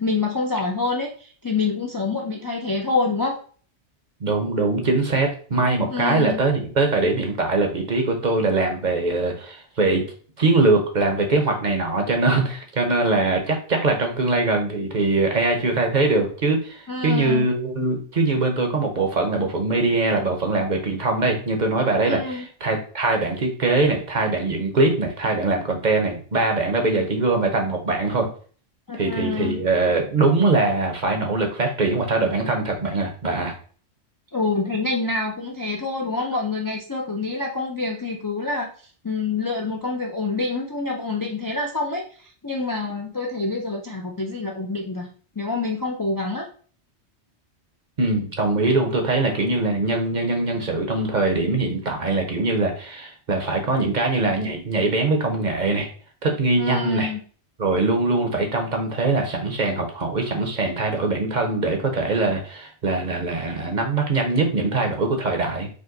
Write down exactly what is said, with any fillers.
mình mà không giỏi hơn ấy thì mình cũng sớm muộn bị thay thế thôi, đúng không? Đúng, đúng, chính xác. May một cái là Ừm. tới tới thời điểm hiện tại là vị trí của tôi là làm về, ờ, về chiến lược, làm về kế hoạch này nọ, cho nên cho nên là chắc chắc là trong tương lai gần thì thì a i chưa thay thế được. Chứ chứ như Ừm. chứ như bên tôi có một bộ phận là bộ phận media, là bộ phận làm về truyền thông đây, như tôi nói bà đấy, là Ừm. thay thay bạn thiết kế này, thay bạn dựng clip này, thay bạn làm content này, ba bạn đó bây giờ chỉ gom lại thành một bạn thôi. Thì thì thì, Ừm. ờ, đúng là phải nỗ lực phát triển và thay đổi bản thân thật bạn à, bà à. Ừ, thấy ngành nào cũng thế thôi đúng không? Mọi người ngày xưa cứ nghĩ là công việc thì cứ là ừm, lựa một công việc ổn định, thu nhập ổn định thế là xong ấy. Nhưng mà tôi thấy bây giờ chả có cái gì là ổn định cả. Nếu mà mình không cố gắng á. Ừm, đồng ý luôn. Tôi thấy là, kiểu như là, nhân nhân nhân nhân sự trong thời điểm hiện tại là, kiểu như là là phải có những cái như là nhạy nhạy bén với công nghệ này, thích nghi nhanh này, Ừm. rồi luôn luôn phải trong tâm thế là sẵn sàng học hỏi, sẵn sàng thay đổi bản thân để có thể là là là là nắm bắt nhanh nhất những thay đổi của thời đại.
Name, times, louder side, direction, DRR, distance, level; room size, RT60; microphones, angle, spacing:
voice 1, 0.0-3.4 5.9-6.4 16.9-17.5 22.1-22.5 28.9-29.6 34.3-38.7 39.0-45.1 45.4-46.5 56.6-57.2, left 3 dB, 30° left, 0 dB, 0.4 m, -26 dB
voice 2, 4.2-10.0 10.4-28.3 29.0-33.5 48.0-55.9 56.2-57.1 57.6-65.7, right 3 dB, 45° right, 3 dB, 0.8 m, -22 dB
5.2 x 2.2 x 3.8 m, 0.43 s
omnidirectional pair, 1.2 m